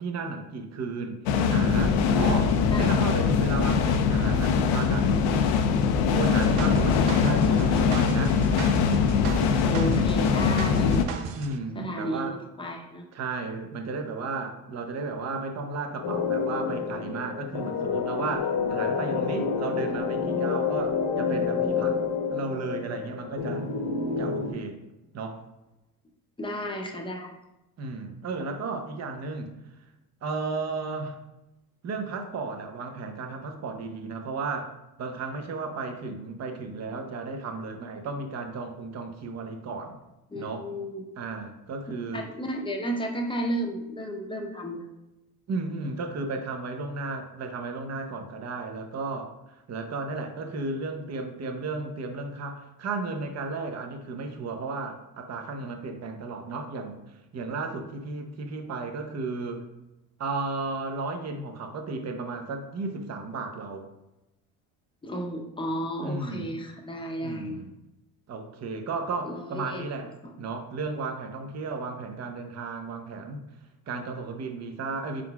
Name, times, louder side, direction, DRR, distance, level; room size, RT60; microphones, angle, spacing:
voice 1, 0.0-1.2 1.5-5.1 6.1-9.0 11.3-12.4 13.1-22.0 22.3-23.7 24.1-24.8 25.1-25.4 27.8-29.5 30.2-31.2 31.8-34.7 35.0-40.0 40.3-40.7 41.2-42.3 45.5-49.3 49.7-57.0 57.3-59.6 60.2-63.9 66.0-66.6 67.2-67.7 68.3-73.4 73.9-75.2, right 3 dB, 35° right, 5 dB, 0.7 m, -34 dB
sound 1, 1.3-11.0, left 6 dB, 80° left, 0.6 m, -22 dB
sound 2, 6.2-11.6, right 6 dB, 70° right, 0.6 m, -37 dB
voice 2, 9.6-11.1 11.8-13.0 26.4-27.3 40.3-41.0 42.1-44.9 65.0-67.6 69.2-69.8 70.2-70.3, equal, 10° left, 1 dB, 0.7 m, -33 dB
sound 3, 16.0-24.5, left 5 dB, 50° left, 0.9 m, -28 dB
4.6 x 3.8 x 2.3 m, 0.94 s
supercardioid pair, 75°, 49 cm